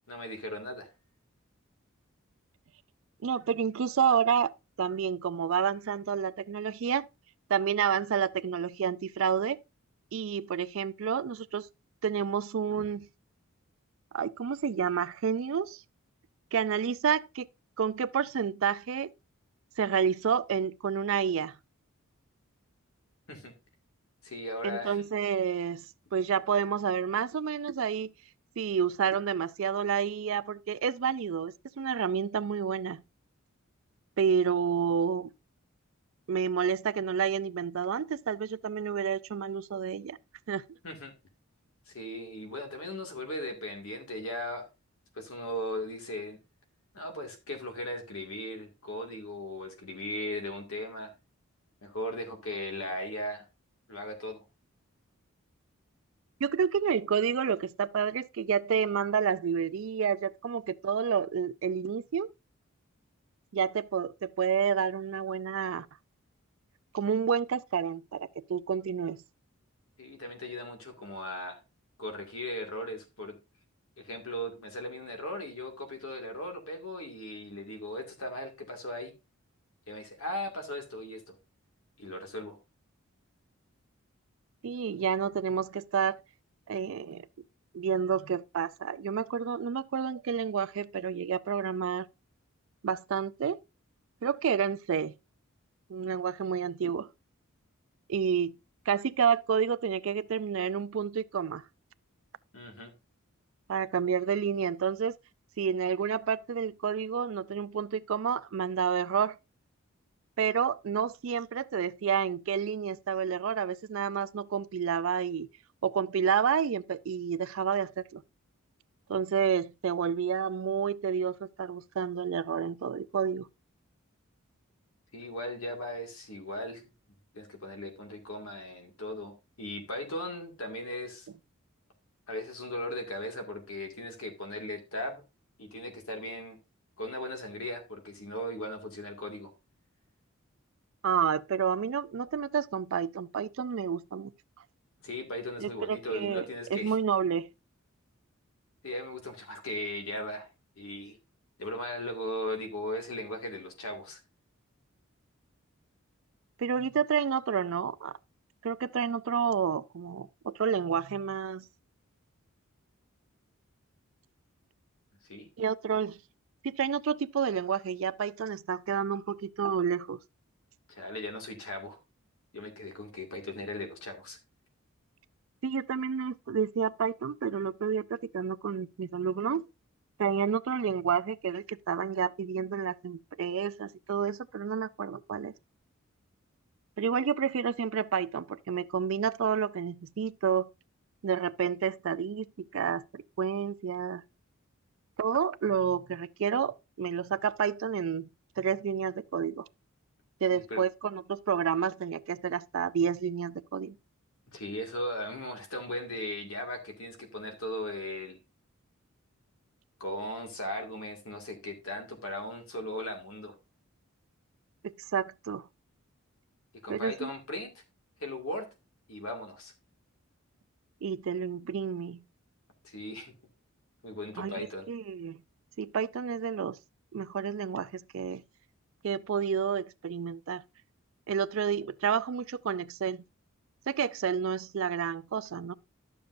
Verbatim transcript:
No me dijeron nada. No, pero incluso ahora también como va avanzando la tecnología, también avanza la tecnología antifraude y, por ejemplo, nosotros tenemos un, ay, ¿cómo se llama? Genius, que analiza que, con qué porcentaje se realizó en, con una I A. Sí, ahora... Entonces, pues ya podemos saber más o menos ahí si usaron demasiado la I A, porque es válido, es que es una herramienta muy buena, pero me molesta que no la hayan inventado antes, tal vez yo también hubiera hecho mal uso de ella. Sí, y bueno, también uno se vuelve dependiente, ya después uno dice, no, pues qué flojera escribir código o escribir de un tema, mejor dejo que la I A lo haga todo. Yo creo que en el código lo que está padre es que ya te manda las librerías, ya como que todo lo, el, el inicio ya te, te puede dar una buena, como un buen cascarón para que tú continúes. Y también te ayuda mucho como a corregir errores. Por ejemplo, me sale a mí un error y yo copio todo el error, lo pego y le digo, esto está mal, ¿qué pasó ahí? Y me dice, ah, pasó esto y esto. Y lo resuelvo. Y ya no tenemos que estar eh, viendo qué pasa. Yo me acuerdo, no me acuerdo en qué lenguaje, pero llegué a programar bastante. Creo que era en C, un lenguaje muy antiguo. Y casi cada código tenía que terminar en un punto y coma uh-huh. para cambiar de línea. Entonces, si en alguna parte del código no tenía un punto y coma, mandaba error. Pero no siempre te decía en qué línea estaba el error. A veces nada más no compilaba y o compilaba y, y dejaba de hacerlo. Entonces, te volvía muy tedioso estar buscando el error en todo el código. Sí, igual Java es igual. Tienes que ponerle punto y coma en todo. Y Python también es a veces un dolor de cabeza porque tienes que ponerle tab y tiene que estar bien con una buena sangría porque si no, igual no funciona el código. Ay, pero a mí no, no te metas con Python. Python me gusta mucho. Sí, Python es Yo muy bonito y no tienes que... Es muy noble. Sí, a mí me gusta mucho más que Java. Y de broma luego digo, es el lenguaje de los chavos. Pero ahorita traen otro, ¿no? Creo que traen otro, como otro lenguaje más. Sí. Y otro, sí traen otro tipo de lenguaje. Ya Python está quedando un poquito lejos. Chale, ya no soy chavo. Yo me quedé con que Python era el de los chavos. Sí, yo también decía Python, pero lo que había platicando con mis alumnos, traían otro lenguaje que era el que estaban ya pidiendo en las empresas y todo eso, pero no me acuerdo cuál es. Pero igual yo prefiero siempre Python porque me combina todo lo que necesito, de repente estadísticas, frecuencias, todo lo que requiero me lo saca Python en tres líneas de código. Que después con otros programas tenía que hacer hasta diez líneas de código. Sí, eso a mí me molesta un buen de Java que tienes que poner todo el cons, arguments, no sé qué tanto para un solo hola mundo. Exacto. Y con Pero Python sí. print, hello world y vámonos. Y te lo imprime. Sí, muy bonito Ay, Python. Es que, sí, Python es de los mejores lenguajes que, que he podido experimentar. El otro día, trabajo mucho con Excel. Sé que Excel no es la gran cosa, ¿no?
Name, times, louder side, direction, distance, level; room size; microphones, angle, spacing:
voice 1, 0.1-0.9 23.3-23.5 24.2-25.0 40.8-41.1 41.9-44.7 45.1-46.4 46.9-51.1 51.8-53.5 53.9-54.4 70.0-71.6 72.0-73.4 74.0-79.1 79.9-81.3 82.0-82.6 102.5-102.9 125.1-126.8 127.3-131.3 132.3-135.2 135.6-136.6 137.0-139.5 145.0-146.9 148.8-150.5 150.8-151.2 151.6-154.2 165.3-165.5 170.9-172.0 172.5-174.4 200.5-200.8 204.5-208.4 210.0-213.5 216.8-217.8 218.2-218.7 219.1-219.7 222.8-223.3 224.0-224.9, left 1 dB, 80° left, 2.1 m, -37 dB
voice 2, 3.2-4.5 4.8-7.1 7.5-9.6 10.1-11.7 12.0-13.1 14.1-15.8 16.5-17.5 17.8-19.1 19.8-21.5 24.6-25.9 26.1-28.1 28.6-33.0 34.2-35.3 36.3-40.2 40.5-40.6 56.4-62.3 63.5-65.9 66.9-69.2 84.6-86.2 86.7-87.3 87.7-92.1 92.8-93.6 94.2-95.1 95.9-97.1 98.1-98.6 98.9-101.6 103.7-105.2 105.6-109.4 110.4-115.5 115.8-118.2 119.1-123.5 141.0-144.3 145.6-146.4 146.7-147.5 156.6-158.2 158.6-161.7 165.6-166.2 166.6-170.2 175.6-179.7 180.2-185.5 187.0-190.7 191.2-194.2 195.2-198.3 198.6-199.7 200.4-204.0 214.8-215.6 216.9-217.3 221.0-222.2 224.4-225.4 225.8-226.8 227.1-228.4 229.0-230.6 231.3-233.2 233.9-235.7, right 7 dB, 70° right, 0.4 m, -29 dB
11.5 x 6.9 x 2.6 m
head